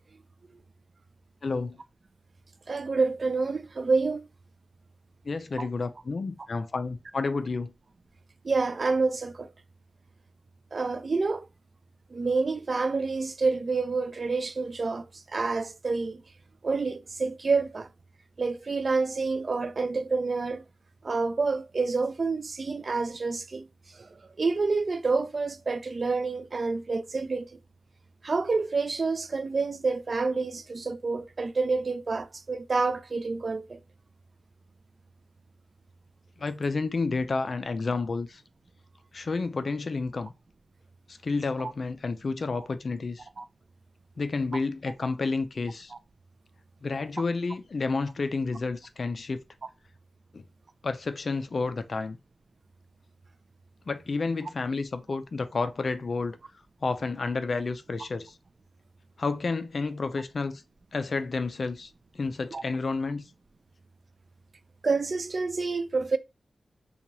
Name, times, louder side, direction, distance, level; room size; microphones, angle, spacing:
voice 1, 1.4-1.8 5.3-7.7 36.4-38.4 39.1-40.3 41.2-43.3 44.2-45.9 46.8-49.4 50.3-50.4 50.8-52.2 53.9-56.4 56.8-58.3 59.2-60.6 60.9-61.9 62.2-63.2, left 3 dB, 50° left, 0.3 m, -30 dB
voice 2, 2.7-4.2 5.6-5.7 8.4-9.5 10.7-11.4 12.1-15.1 15.3-16.2 16.6-17.9 18.4-20.6 21.0-23.7 24.0-24.1 24.4-27.5 28.2-33.8 43.4-43.5 62.5-62.6 64.8-66.2, right 4 dB, 45° right, 0.3 m, -28 dB
2.9 x 2.2 x 2.7 m
wide cardioid pair, 95°, 0 cm